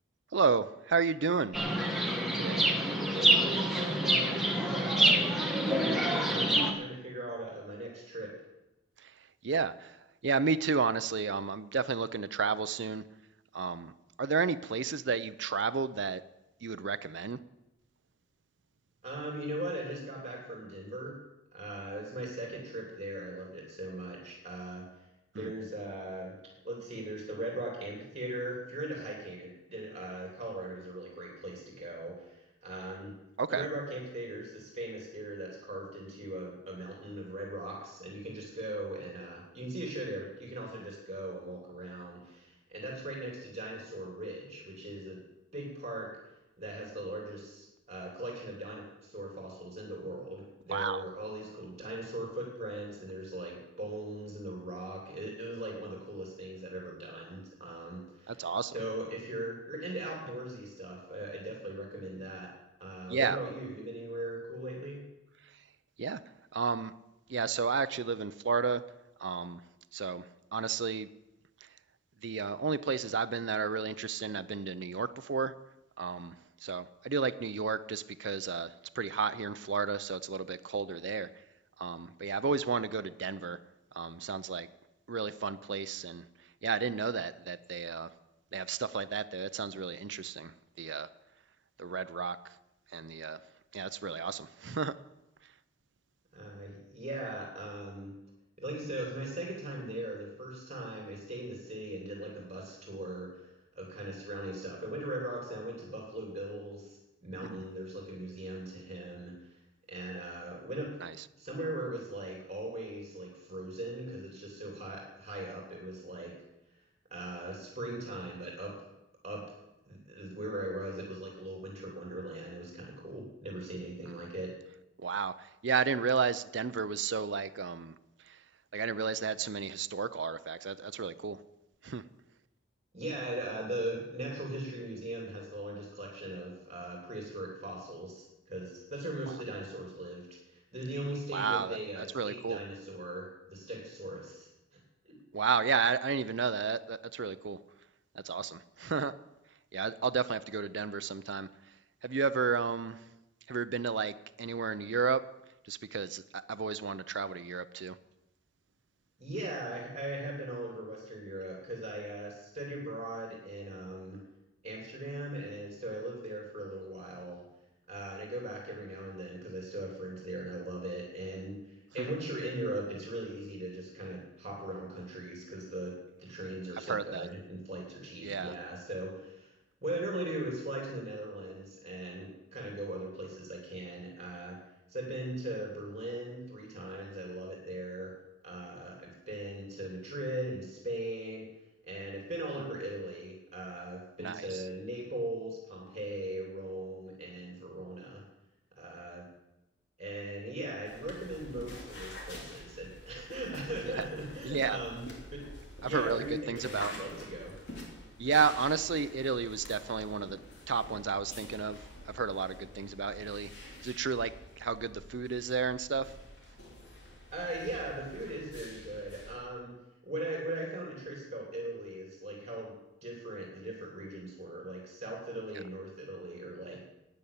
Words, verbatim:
Hello, how are you doing? Trying to figure out uh, my next trip. Yeah, yeah, me too, honestly. Um, I'm definitely looking to travel soon. Um, are there any places that you've traveled that you would recommend? Um, you know what? I just got back from Denver. Uh, it was my second trip there. I loved it so much. Uh, Hmm. there's uh, let's see, there's the Red Rock Amphitheater. If you're into hiking, it, it, uh, Colorado is a really great place to go. Um, the Okay. Red Rock Amphitheater is this famous theater that's carved into a, a mountain of red rocks, and you can just go and uh, you can see a show there, but you can also just go and walk around. And that's right next to Dinosaur Ridge, which is a big park that has the largest uh, collection of dinosaur fossils in the world. There Wow. are all these cool dinosaur footprints, and there's like bones in the rock. It, it was like one of the coolest things I've ever done. Um, That's awesome. so if you're you're into outdoorsy stuff, I, I definitely recommend that. Uh, what Yeah, about you? Have you been anywhere cool lately? yeah. Um, yeah, so I actually live in Florida. Um, so honestly, the uh, only places I've been that are really interested in, I've been to New York before. Um, so I do like New York just because uh, it's pretty hot here in Florida, so it's a little bit colder there. Um, but yeah, I've always wanted to go to Denver. Um, sounds like a really fun place, and yeah, I didn't know that that they uh, they have stuff like that there. That sounds really interesting. The uh, the Red Rock and the uh, yeah, that's really awesome. Uh, yeah, um, like I said, it was my second time there. The first time I stayed in the city and did like a bus tour of kind of surrounding stuff. I went to Red Rocks and I went to Buffalo Bill's Mountain. There's like a museum to him, and uh, went up Nice. somewhere where it was like always like frozen because it's just so high high up. It was like uh, springtime, but up up where I was, it was like a little winter wonderland. It was kind of cool. Never seen anything like it. Wow. Yeah, I didn't realize Denver was so like um like I didn't realize they had so many historical artifacts. That, that's really cool. Yeah, uh, the Natural History Museum has the largest collection of uh, prehistoric fossils because that's where most of the dinosaurs lived. They're the only state Wow, with that, a uh, that's really king cool. dinosaur, the Stegosaurus. Wow, yeah, I, I didn't even know that. That- That's really cool. That's awesome. Yeah, I- I'll definitely have to go to Denver sometime. Have you ever um have you ever been to like anywhere in Europe? Just because I- I've always wanted to travel to Europe too. Yeah, I, I have been all over Western Europe because I uh, studied abroad in um, Amsterdam, and so I lived there for a little while. Uh, and I go back every now and then because I still have friends there, and I love it. And and once you're in Europe, it's really easy to just kind of hop around countries because the the trains are I've so heard that. good and flights are cheap. Yeah. Yeah, so what I normally do is fly to the Netherlands and kind of go other places I can. Uh, so I've been to Berlin three times. I love it there. Uh, I've been to Madrid and Spain, and I've been all over Italy. Uh, I've been Nice. to Naples, Pompeii, Rome, and Verona. Uh, and yeah, I'd recommend most of those places. Yeah. Yeah. um, but I've heard yeah, really where do you good think things about. you'd love to go? Yeah, honestly, Italy was definitely one of the top ones I was thinking of. I've heard a lot of good things about Italy. Is it true, like, how good the food is there and stuff? Uh, yeah, the food is very good. Um, what I what I found interesting about Italy is like how different the different regions were. Like South Italy Yeah. and North Italy are like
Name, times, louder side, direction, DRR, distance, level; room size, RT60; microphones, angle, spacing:
voice 1, 0.3-1.6 2.3-2.7 9.0-9.1 9.4-13.0 13.5-13.9 14.2-16.2 16.6-17.4 25.3-25.5 33.4-33.7 50.7-51.0 58.3-58.7 63.1-63.4 66.0-66.2 66.5-66.9 67.3-68.8 69.2-69.6 69.9-71.1 71.6-71.7 72.2-75.5 76.0-76.3 76.6-81.3 81.8-83.6 83.9-84.7 85.1-86.3 86.6-88.1 88.5-91.1 91.8-92.4 92.9-93.4 93.7-94.9 107.4-107.6 111.0-111.2 125.0-128.0 128.3-128.4 128.7-131.4 131.8-132.0 139.3-139.4 141.3-142.6 145.3-147.6 148.1-149.1 149.7-151.5 152.0-153.1 153.5-155.2 155.6-158.0 172.0-172.1 176.9-177.3 178.2-178.5 194.2-194.6 204.0-204.1 204.4-204.8 205.8-207.0 208.2-210.4 210.7-211.8 212.1-213.5 213.8-216.1, right 5 dB, 80° right, 15 dB, 0.6 m, -32 dB
Chirp tweet, 1.5-6.7, right 1 dB, ahead, 1.5 m, -27 dB
voice 2, 3.1-5.3 5.6-8.4 19.0-21.2 21.5-25.0 25.3-26.3 26.6-33.2 33.5-45.2 45.5-46.2 46.6-62.5 62.8-65.0 96.3-98.1 98.6-103.5 103.7-109.6 109.9-111.0 111.4-116.4 117.1-118.7 119.2-119.4 119.9-124.5 132.9-144.8 145.0-145.2 159.2-164.2 164.6-167.4 167.9-179.5 179.8-184.6 184.9-188.1 188.4-191.5 191.8-198.2 198.8-199.3 200.0-205.0 205.3-205.4 205.8-207.5 217.3-219.7 220.0-222.7 223.0-226.8, right 1 dB, 35° right, -1 dB, 3.3 m, -40 dB
sound 1, 200.9-219.4, left 1 dB, 70° left, 3.2 m, -48 dB
12.5 x 9.7 x 8.7 m, 0.93 s
head